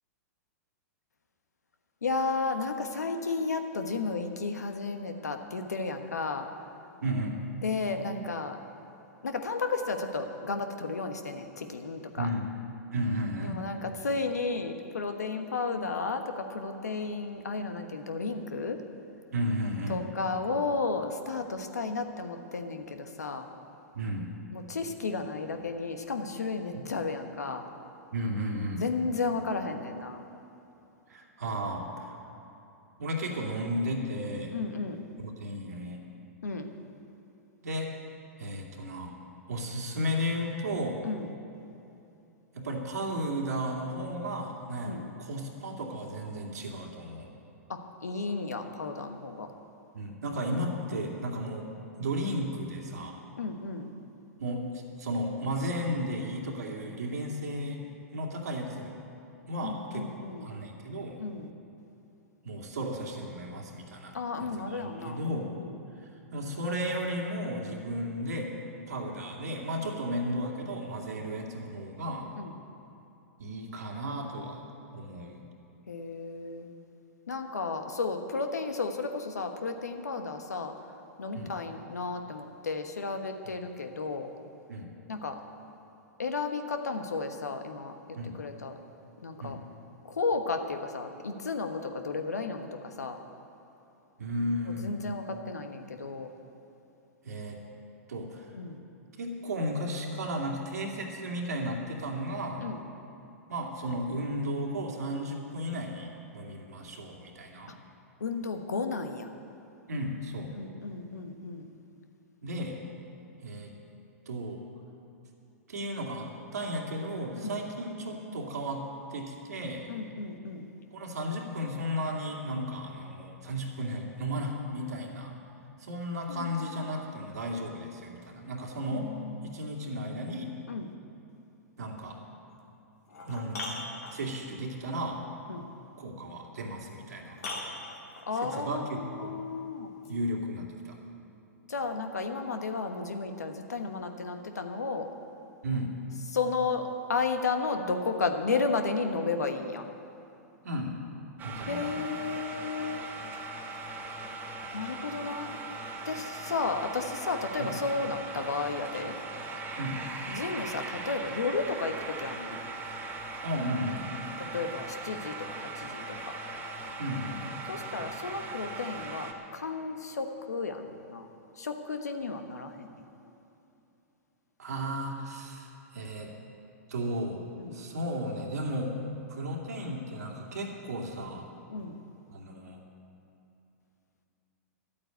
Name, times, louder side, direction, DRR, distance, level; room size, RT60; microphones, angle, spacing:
voice 1, 2.0-6.5 7.6-8.6 9.2-12.3 13.4-18.8 19.9-23.5 24.5-27.6 28.8-30.2 34.5-35.0 36.4-36.7 41.0-41.3 44.8-45.1 47.7-49.5 53.4-53.9 59.6-60.5 61.2-61.5 64.1-65.8 69.8-70.0 71.1-71.3 72.4-72.5 75.9-76.7 77.3-80.7 81.2-84.3 85.1-85.4 86.2-88.7 89.2-89.6 90.1-93.2 94.7-96.3 98.5-98.8 102.6-102.8 108.2-109.3 110.5-111.7 117.4-117.6 119.9-120.7 126.3-126.9 128.9-129.5 130.7-130.9 135.5-135.7 138.3-139.9 141.7-145.1 146.3-149.8 151.7-153.0 154.7-155.5 156.0-159.2 160.3-162.6 164.4-166.4 167.7-171.3 171.6-172.9 173.2-173.3 177.5-177.9 181.7-182.0, left 4 dB, 90° left, 6 dB, 1.2 m, -33 dB
voice 2, 7.0-7.4 12.2-12.5 12.9-13.6 19.3-20.0 23.9-24.3 28.1-28.8 31.1-32.1 33.0-34.5 35.2-36.0 37.6-37.9 38.4-39.1 39.5-41.0 42.5-47.3 49.9-51.7 52.0-53.2 54.4-57.8 58.1-59.0 59.5-60.1 60.4-61.2 62.4-64.2 64.7-65.5 66.3-68.5 68.9-72.3 73.4-74.6 74.9-75.4 81.3-81.5 84.7-84.9 88.1-88.4 89.4-89.6 94.2-95.0 97.2-97.6 98.1-98.5 99.2-102.6 103.5-107.7 109.9-110.5 112.4-112.8 113.4-113.7 114.3-114.6 115.7-119.9 120.9-125.3 125.8-129.1 129.4-130.5 131.8-132.2 133.3-133.7 134.1-135.3 136.0-137.4 138.4-139.3 140.1-141.0 145.6-145.9 150.6-151.0 151.4-151.9 157.6-157.7 159.8-160.1 163.4-164.1 167.0-167.4 174.6-176.3 176.9-177.4 177.7-179.0 179.3-181.5 182.3-182.8, equal, 80° right, 0 dB, 2.5 m, -34 dB
sound 1, 132.5-132.6 133.1-134.5 136.5-136.6 137.4-138.7 140.0-140.1, left 2 dB, 70° left, 2.6 m, -39 dB
sound 2, 151.4-169.3, right 3 dB, 20° right, 1.6 m, -39 dB
12.0 x 8.8 x 9.3 m, 2.8 s
hypercardioid pair, 110°, 9 cm